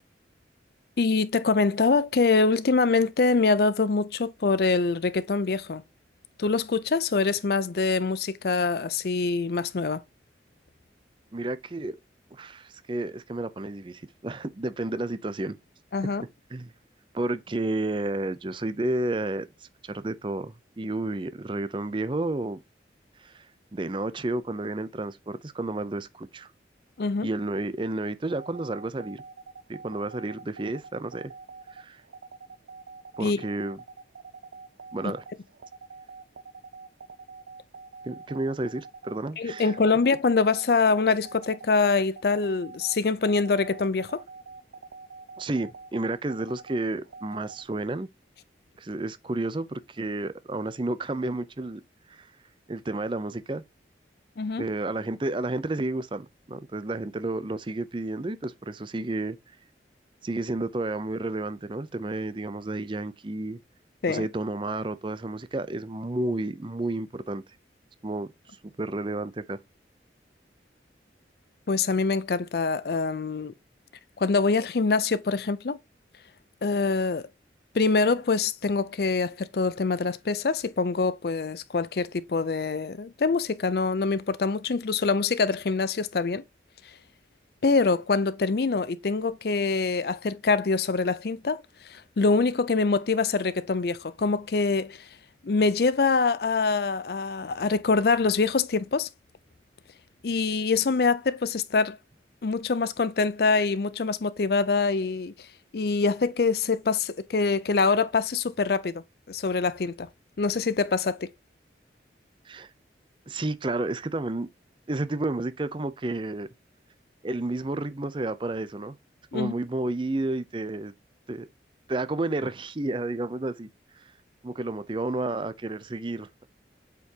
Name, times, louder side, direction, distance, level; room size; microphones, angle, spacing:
voice 1, 1.0-5.8 6.4-10.0 15.9-16.2 27.0-27.3 33.2-33.4 35.0-35.1 39.4-44.2 54.4-54.7 64.0-64.3 71.7-73.5 74.2-75.8 76.6-77.3 77.7-86.4 87.6-95.0 95.4-99.1 100.2-102.0 102.4-105.3 105.7-109.0 109.3-110.1 110.4-111.3 119.3-119.5, left 4 dB, 60° left, 0.5 m, -24 dB
voice 2, 11.3-12.0 12.3-15.6 16.5-16.7 17.1-19.5 19.8-22.6 23.2-23.5 23.7-26.5 27.2-29.2 29.7-31.3 31.7-32.0 33.2-33.8 34.9-35.2 38.0-39.8 45.4-48.1 48.8-51.8 52.1-52.3 52.7-53.6 54.6-59.4 60.2-63.6 64.1-67.4 68.0-68.3 68.8-69.6 112.5-112.7 113.3-114.5 114.9-116.5 117.2-118.9 119.3-120.9 121.3-121.5 121.9-123.7 124.0-124.1 124.4-126.4, right 2 dB, 25° right, 0.5 m, -31 dB
sound 1, 28.3-47.6, right 4 dB, 90° right, 0.6 m, -45 dB
8.1 x 4.6 x 2.8 m
head